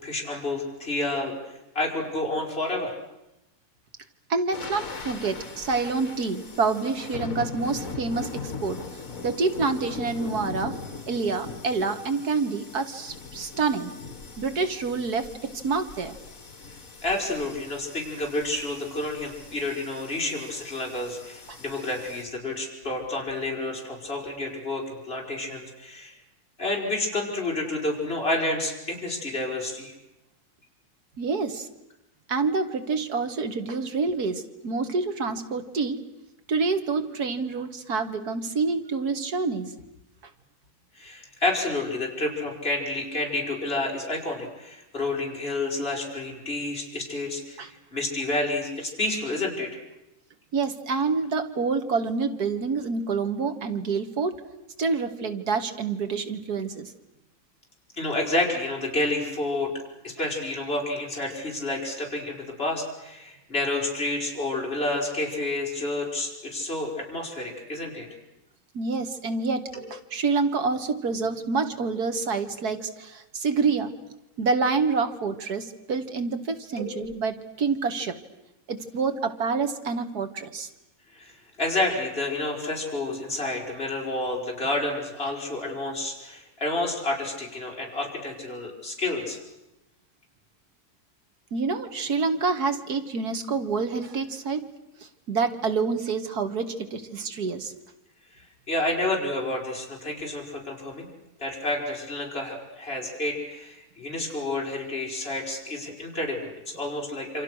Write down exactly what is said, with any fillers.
fish ambultia. I could go on forever. And let's not forget Ceylon tea, probably Sri Lanka's most famous export. The tea plantation in Nuara, Elia, Ella, and Kandy are s- stunning. British rule left its mark there. Absolutely. You know, speaking of British rule, the colonial period, you know, reshaped Sri Lanka's demographies. The British brought Tamil laborers from South India to work in plantations, and which contributed to the you know, island's ethnicity diversity. Yes, and the British also introduced railways, mostly to transport tea. Today, those train routes have become scenic tourist journeys. Absolutely, the trip from Kandy, Kandy to Ila is iconic. Rolling hills, lush green tea estates, misty valleys. It's peaceful, isn't it? Yes, and the old colonial buildings in Colombo and Guildford still reflect Dutch and British influences. You know, exactly. You know, the Galley Fort, especially, you know, walking inside feels like stepping into the past. Narrow streets, old villas, cafes, church. It's so atmospheric, isn't it? Yes, and yet Sri Lanka also preserves much older sites like Sigiriya, the Lion Rock fortress built in the fifth century by King Kashyap. It's both a palace and a fortress. Exactly. The you know frescoes inside, the mirror wall, the gardens all show advanced, advanced artistic, you know, and architectural skills. You know, Sri Lanka has eight UNESCO World Heritage Sites. That alone says how rich its history is. Yeah, I never knew about this. You know, thank you so much for confirming. That fact that Sri Lanka ha- has eight UNESCO World Heritage sites is incredible. It's almost like every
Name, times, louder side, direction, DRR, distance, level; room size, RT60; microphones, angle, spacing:
voice 1, 0.0-2.9 17.0-26.1 26.6-29.9 41.0-47.7 47.9-49.7 58.0-59.7 60.0-68.1 69.7-69.9 76.8-76.9 81.1-89.4 98.7-101.1 101.4-107.4, left 2 dB, 40° left, -1 dB, 5.3 m, -29 dB
voice 2, 4.3-8.8 9.2-10.7 11.1-13.9 14.4-16.2 21.5-21.6 31.2-31.7 32.3-36.0 36.5-39.7 47.6-47.7 50.5-54.4 54.8-56.9 68.7-73.9 74.4-78.2 78.7-80.7 91.5-94.7 95.3-97.7, right 4 dB, 85° right, 8 dB, 2.2 m, -27 dB
sound 1, 4.5-22.2, left 4 dB, 65° left, 2.3 m, -40 dB
28.0 x 26.0 x 6.4 m, 0.92 s
omnidirectional pair, 1.6 m